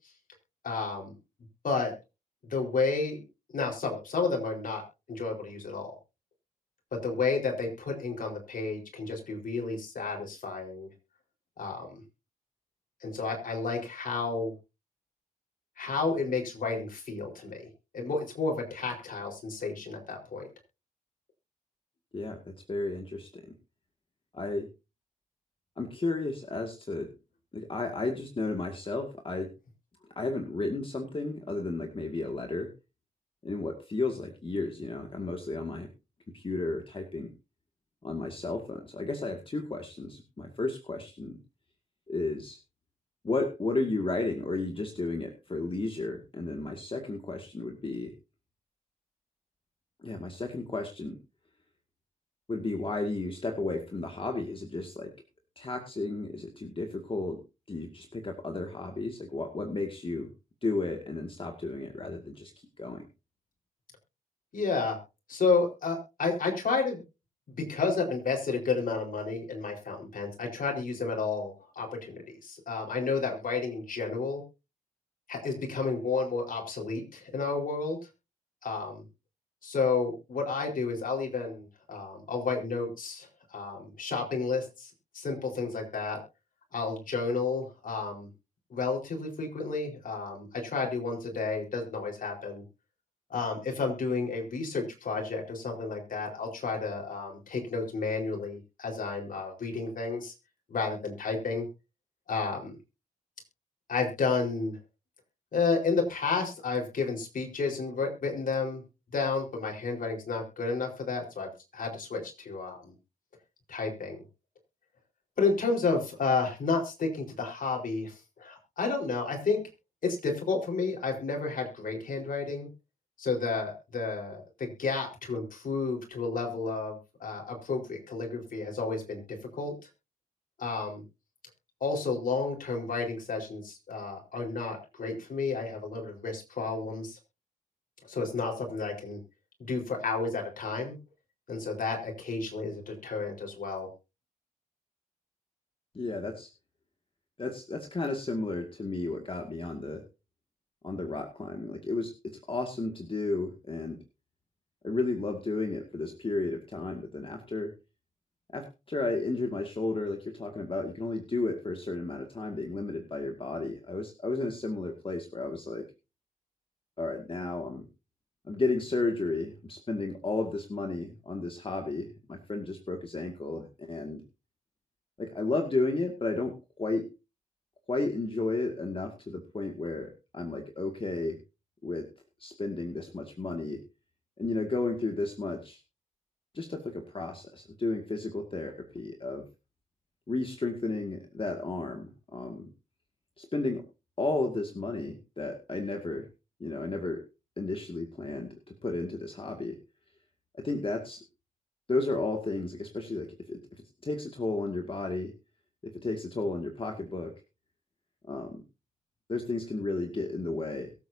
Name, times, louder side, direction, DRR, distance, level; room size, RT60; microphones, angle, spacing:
voice 1, 0.6-1.1 1.6-1.9 2.5-3.2 3.5-4.8 5.1-5.9 6.9-10.9 11.6-12.0 13.0-14.5 15.8-17.7 17.9-20.5 64.5-65.0 65.3-67.0 67.5-74.4 75.3-78.0 78.6-79.0 79.6-86.2 86.7-88.3 88.7-92.6 93.3-100.3 100.7-101.7 102.3-102.8 103.9-104.8 105.5-108.8 109.1-112.9 113.7-114.2 115.4-119.6 120.0-122.7 123.2-129.2 129.5-129.7 130.6-131.0 131.8-137.2 138.0-139.2 139.6-141.0 141.5-143.9, left 4 dB, 75° left, 1 dB, 4.5 m, -31 dB
voice 2, 22.1-23.4 24.3-24.7 25.8-27.1 27.5-29.5 30.2-32.7 33.4-35.9 36.3-37.3 38.0-41.4 42.1-42.6 43.2-48.1 50.0-51.2 52.5-55.1 55.6-60.3 60.6-62.5 62.8-63.1 145.9-146.5 147.4-150.0 150.8-154.0 154.8-157.7 158.5-165.8 167.0-167.9 168.5-174.2 175.2-177.1 177.9-181.4 181.8-182.1 182.4-183.8 184.4-185.8 186.5-189.5 190.3-192.7 193.4-193.9 194.2-196.3 196.6-197.2 197.6-199.8 200.6-201.2 201.9-205.3 205.8-207.3 208.3-208.6 209.3-210.9, left 3 dB, 40° left, 3 dB, 2.1 m, -33 dB
22.5 x 8.4 x 2.8 m, 0.28 s
cardioid pair, 75°, 14 cm